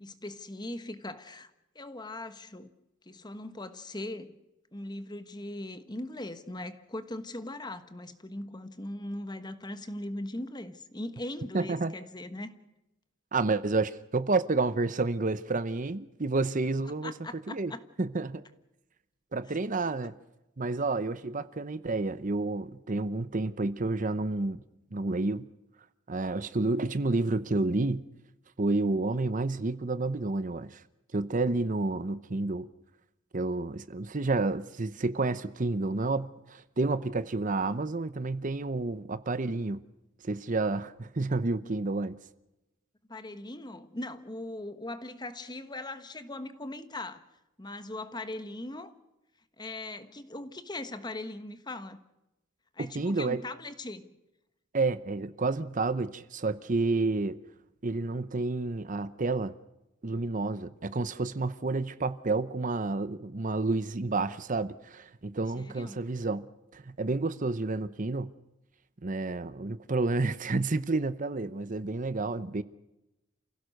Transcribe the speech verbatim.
específica. Eu acho que só não pode ser um livro de inglês, não é cortando seu barato, mas por enquanto não, não vai dar para ser um livro de inglês. Em, em inglês, quer dizer, né? Ah, mas eu acho que eu posso pegar uma versão em inglês pra mim e vocês usam a versão em português. Pra treinar, né? Mas ó, eu achei bacana a ideia. Eu tenho algum tempo aí que eu já não, não leio. É, acho que o li- último livro que eu li foi O Homem Mais Rico da Babilônia, eu acho. Que eu até li no, no Kindle. Que eu, você já se- você conhece o Kindle, não é uma- tem um aplicativo na Amazon e também tem o aparelhinho. Não sei se você já, já viu o Kindle antes. Aparelhinho? Não, o, o aplicativo ela chegou a me comentar, mas o aparelhinho, é, que- o que que é esse aparelhinho? Me fala. É O tipo o quê? Kindle Um é tablet? É, é quase um tablet, só que ele não tem a tela luminosa. É como se fosse uma folha de papel com uma, uma luz embaixo, sabe? Então não cansa a Sério? visão. É bem gostoso de ler no Kindle, né? O único problema é ter a disciplina para ler, mas é bem legal, é bem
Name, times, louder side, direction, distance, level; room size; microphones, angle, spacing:
voice 1, 0.0-2.7 3.1-4.4 4.7-12.6 17.0-17.8 20.0-20.1 43.1-47.2 47.6-48.9 49.6-52.0 52.7-54.1 65.6-66.0, left 1 dB, 20° left, 1.3 m, -40 dB
voice 2, 11.5-11.9 13.3-17.1 17.5-17.7 18.0-18.4 19.3-20.1 20.6-24.6 24.9-25.5 26.1-28.1 28.6-30.8 31.1-32.7 33.3-39.8 40.2-42.2 52.8-53.4 54.7-57.4 57.8-59.5 60.0-66.5 66.7-68.3 69.0-72.6, right 3 dB, 40° right, 0.8 m, -30 dB
29.0 x 16.5 x 6.6 m
head